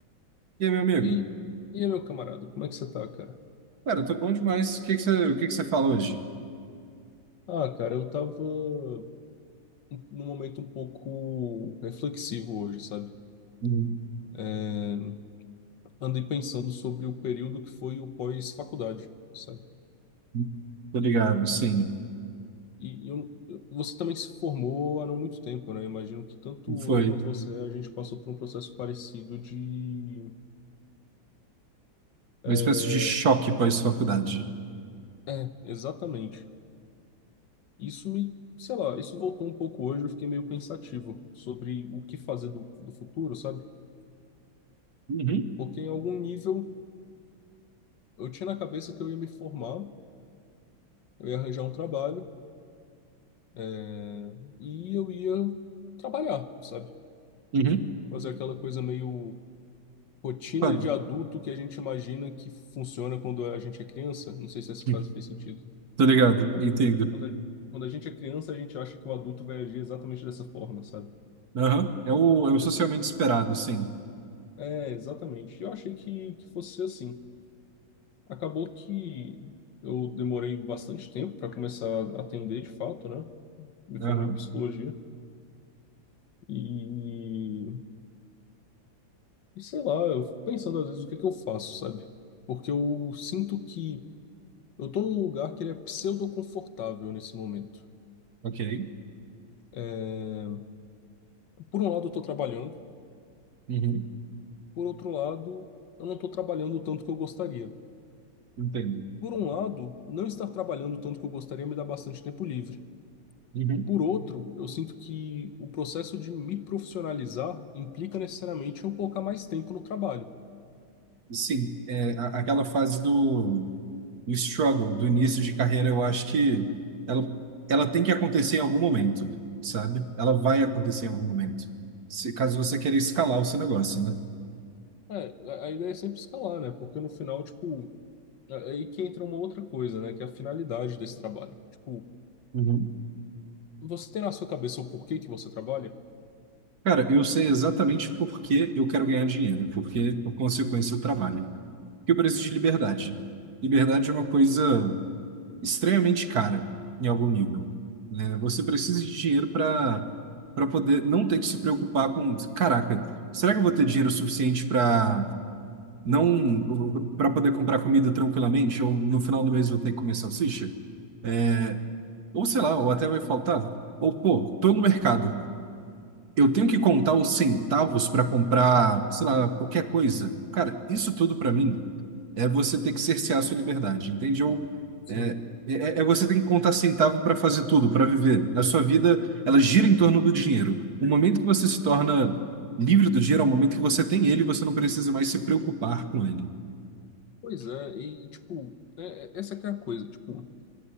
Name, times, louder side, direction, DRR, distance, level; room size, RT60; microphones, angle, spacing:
voice 1, 0.6-1.2 3.9-6.2 13.6-14.0 20.3-20.5 20.9-21.9 26.7-27.2 32.5-34.5 45.1-45.5 57.5-57.8 60.6-60.9 64.9-65.0 66.0-67.1 71.5-73.9 84.0-84.4 98.4-98.9 103.7-104.0 108.6-109.0 113.5-113.9 121.3-123.7 124.3-126.7 127.1-127.4 127.7-129.3 129.6-131.6 132.1-134.2 142.5-142.9 146.8-151.5 152.1-153.2 153.6-155.0 155.6-156.7 157.0-157.7 158.1-160.0 160.6-163.0 163.3-165.3 166.0-170.7 171.2-171.8 172.3-173.7 174.0-175.4 176.4-181.8 182.4-184.6 185.1-185.4 185.7-192.4 192.8-196.5, right 4 dB, 55° right, 10 dB, 1.6 m, -24 dB
voice 2, 1.7-3.4 7.5-9.1 9.9-13.2 14.3-15.2 16.0-19.1 19.3-19.6 21.0-21.4 22.8-30.3 32.4-33.2 35.3-36.4 37.8-43.7 45.6-46.7 48.2-49.9 51.2-52.3 53.5-55.6 56.0-56.9 58.1-59.4 60.2-65.6 67.1-67.3 67.7-71.1 72.6-72.7 74.6-77.2 78.3-79.5 79.8-83.3 83.6-85.0 86.5-87.8 89.6-92.1 92.5-94.1 94.8-97.7 99.7-100.6 101.6-102.7 104.8-105.7 106.0-107.7 109.2-112.8 113.9-120.3 135.1-137.9 138.5-141.5 141.9-142.1 143.8-145.9 185.1-185.3 197.4-200.5, left 8 dB, 70° left, 11 dB, 1.6 m, -34 dB
25.0 x 24.0 x 9.9 m, 2.3 s
omnidirectional pair, 2.1 m